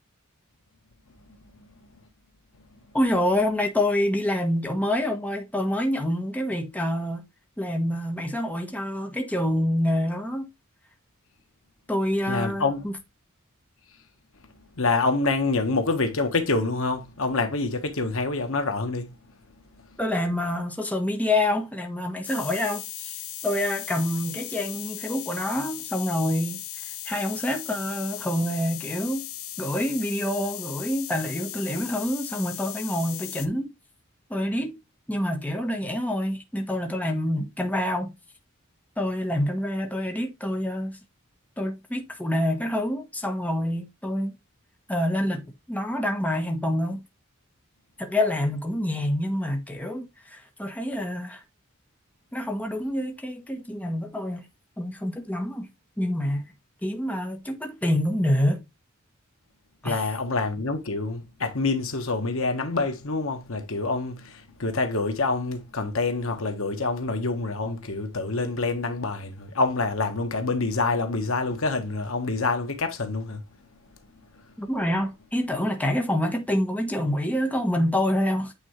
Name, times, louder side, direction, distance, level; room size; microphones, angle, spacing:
voice 1, 2.9-7.2 7.6-10.5 11.9-12.9 20.0-23.2 23.4-26.6 27.0-29.3 29.6-33.7 34.3-34.8 35.1-38.1 39.0-41.0 41.6-44.3 44.9-47.0 48.0-51.4 52.3-54.4 54.8-55.7 56.0-56.4 56.8-58.6 59.8-60.0 74.6-78.5, left 1 dB, 5° left, 1.4 m, -27 dB
voice 2, 12.3-12.8 14.8-19.1 59.8-73.4, left 3 dB, 70° left, 1.5 m, -26 dB
sound 1, 22.2-33.5, left 13 dB, 85° left, 0.9 m, -37 dB
8.7 x 4.2 x 3.2 m
head